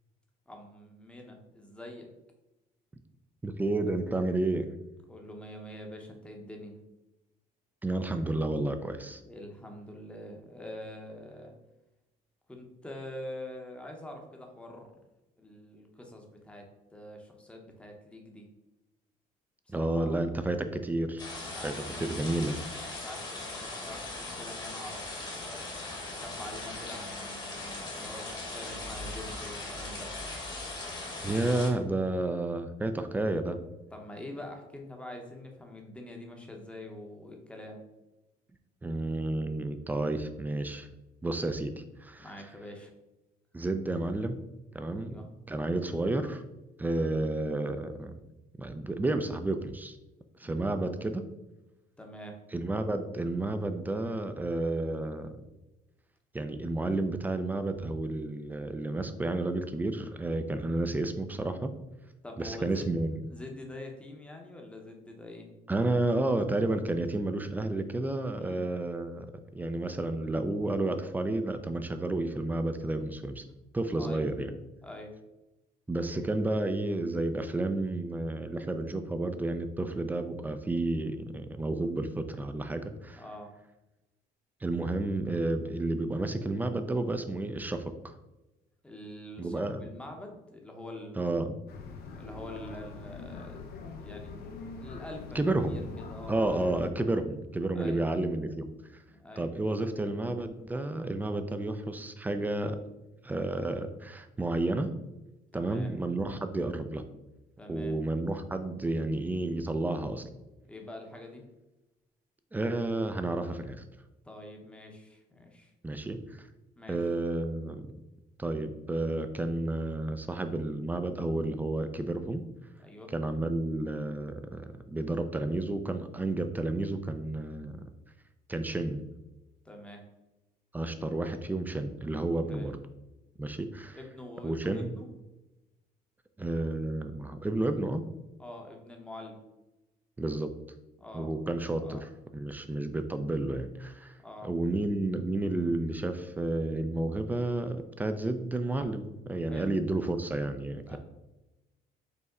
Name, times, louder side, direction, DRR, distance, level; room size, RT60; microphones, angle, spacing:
voice 1, 0.5-2.1 5.1-6.8 9.2-11.5 12.5-14.9 15.4-18.5 19.7-20.1 21.3-22.1 22.9-25.6 26.2-30.1 33.9-37.8 42.2-42.9 44.9-45.3 50.4-50.5 52.0-52.4 62.2-62.9 63.3-65.5 68.4-68.6 74.0-74.2 74.8-75.1 83.2-83.5 88.8-91.3 92.2-93.6 94.0-94.3 94.8-95.4 95.7-96.5 97.7-98.1 99.2-99.5 105.5-105.9 107.6-108.0 110.7-111.4 114.2-115.7 116.8-117.1 122.8-123.1 129.6-130.0 132.5-132.7 133.9-135.1 138.4-139.4 141.0-141.3 141.8-142.0 144.2-144.5 149.5-149.8 150.9-151.0, left 1 dB, 5° left, 2 dB, 0.7 m, -45 dB
voice 2, 3.4-4.7 7.8-9.2 19.7-21.3 21.6-22.6 31.2-33.6 38.8-40.9 41.2-42.3 43.5-44.4 44.7-45.2 45.5-46.4 46.8-48.1 48.6-50.0 50.4-51.2 52.5-55.4 56.3-61.7 62.4-63.2 65.7-69.3 69.5-73.4 73.7-74.5 75.9-83.2 84.6-88.2 89.4-89.8 91.2-91.5 95.3-95.8 96.3-98.7 99.4-102.8 103.2-104.9 105.5-107.0 107.7-110.3 112.5-113.8 115.8-116.5 116.9-117.9 118.4-122.4 123.1-127.7 128.5-129.0 130.7-132.8 133.4-134.0 134.4-134.9 136.4-138.0 140.2-140.6 141.1-144.1 144.4-151.0, right 2 dB, 10° right, 9 dB, 0.3 m, -31 dB
sound 1, 21.2-31.7, left 2 dB, 25° left, 1.0 m, -39 dB
sound 2, 91.7-96.9, left 4 dB, 70° left, 0.6 m, -43 dB
5.3 x 2.1 x 3.6 m, 0.99 s
cardioid pair, 110°, 17 cm